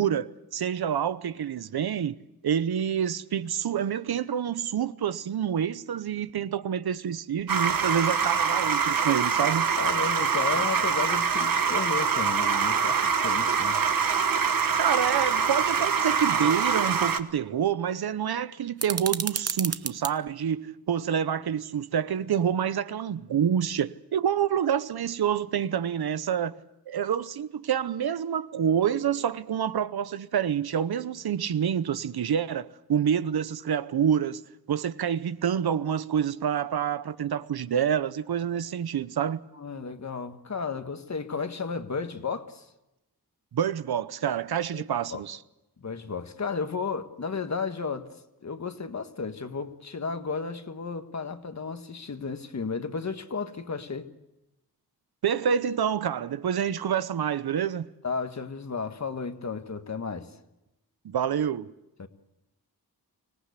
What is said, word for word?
seja lá o que que eles veem, eles ficam, é meio que entram num surto, assim, no êxtase e tentam cometer suicídio e muitas vezes acabam lá outros com eles, sabe? É uma pegada de Cara, é, pode até ser que beira um pouco o terror, mas é, não é aquele terror do susto, sabe? De, pô, você levar aquele susto, é aquele terror mais aquela angústia. Igual o Lugar Silencioso tem também, né? Essa... Eu sinto que é a mesma coisa, só que com uma proposta diferente. É o mesmo sentimento assim que gera o medo dessas criaturas, você ficar evitando algumas coisas para tentar fugir delas e coisas nesse sentido, sabe? Ah, legal. Cara, gostei. Como é que chama? Bird Box? Bird Box, cara. Caixa de Pássaros. Bird Box. Cara, eu vou... Na verdade, ó, eu gostei bastante. Eu vou tirar agora, acho que eu vou parar para dar uma assistida nesse filme. Aí depois eu te conto o que, que eu achei. Perfeito, então, cara. Depois a gente conversa mais, beleza? Tá, eu te aviso lá. Falou, então. Então, até mais. Valeu.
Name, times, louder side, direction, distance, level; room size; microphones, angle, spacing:
voice 1, 0.0-2.2 2.4-9.7 14.8-26.6 26.9-34.4 34.7-39.4 43.5-45.4 55.2-57.9 61.0-61.7, right 8 dB, 80° right, 0.8 m, -27 dB
sound 1, 7.5-17.2, right 6 dB, 60° right, 1.2 m, -24 dB
voice 2, 9.8-13.8 39.5-42.7 44.7-44.8 45.1-45.2 45.8-48.1 48.4-54.1 58.0-60.3 62.0-62.1, left 5 dB, 45° left, 1.5 m, -33 dB
sound 2, 18.8-20.1, right 6 dB, 40° right, 0.9 m, -31 dB
25.5 x 18.0 x 8.2 m
wide cardioid pair, 110°, 38 cm